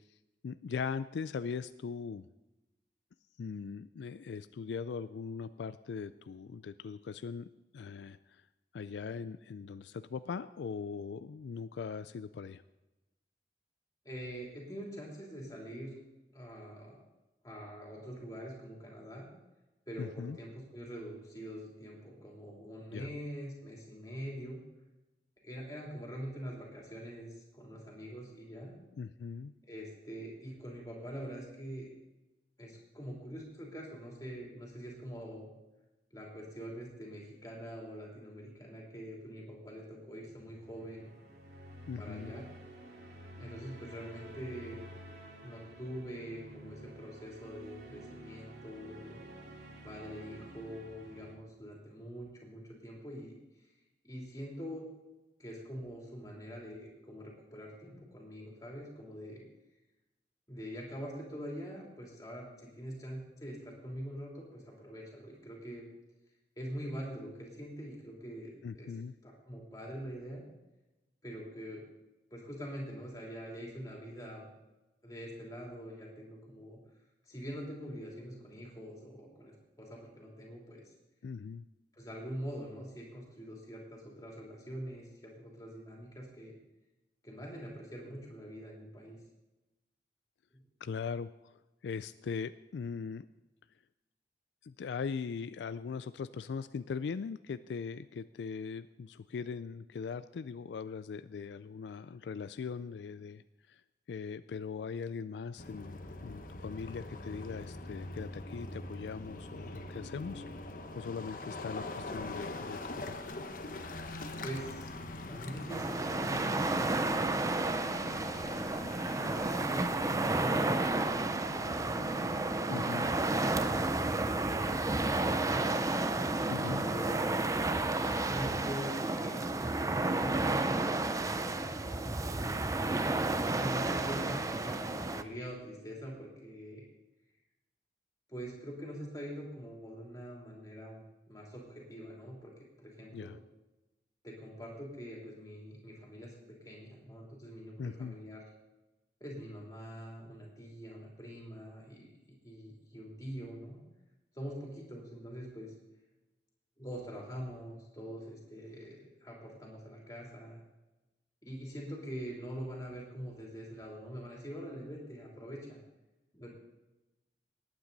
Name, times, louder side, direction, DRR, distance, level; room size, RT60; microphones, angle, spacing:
voice 1, 0.4-2.3 3.4-7.5 7.7-8.4 8.7-12.6 20.0-20.4 22.9-23.1 29.0-29.5 41.9-42.3 68.6-69.1 81.2-81.7 90.8-93.3 94.6-103.8 104.1-110.4 110.9-113.2 122.7-123.1 126.5-126.8 143.1-143.4 147.8-148.2, left 5 dB, 80° left, 14 dB, 0.3 m, -40 dB
voice 2, 14.0-15.9 16.3-17.0 17.4-19.3 19.9-24.6 25.4-28.8 29.6-31.9 32.6-35.5 36.1-41.1 42.0-42.5 43.4-44.8 45.4-49.2 49.8-53.3 53.6-53.7 54.0-54.8 55.4-59.4 60.5-65.9 66.6-68.9 69.2-70.4 71.2-71.9 72.3-74.5 75.0-76.8 77.2-80.8 81.9-86.5 87.2-89.2 90.5-90.6 114.4-114.9 115.3-118.2 119.2-125.7 126.8-127.5 128.1-132.6 133.4-136.8 138.3-143.4 144.2-148.4 149.2-152.1 152.4-153.8 154.3-155.7 156.8-160.6 161.4-165.8 166.3-166.5, equal, 20° left, -2 dB, 3.1 m, -44 dB
sound 1, 40.3-51.3, equal, 70° right, 2.5 m, -51 dB
sound 2, 105.6-122.5, left 2 dB, 50° left, 1.0 m, -43 dB
sound 3, 115.7-135.2, right 2 dB, 20° right, 0.5 m, -31 dB
19.0 x 8.9 x 4.0 m, 1.0 s
head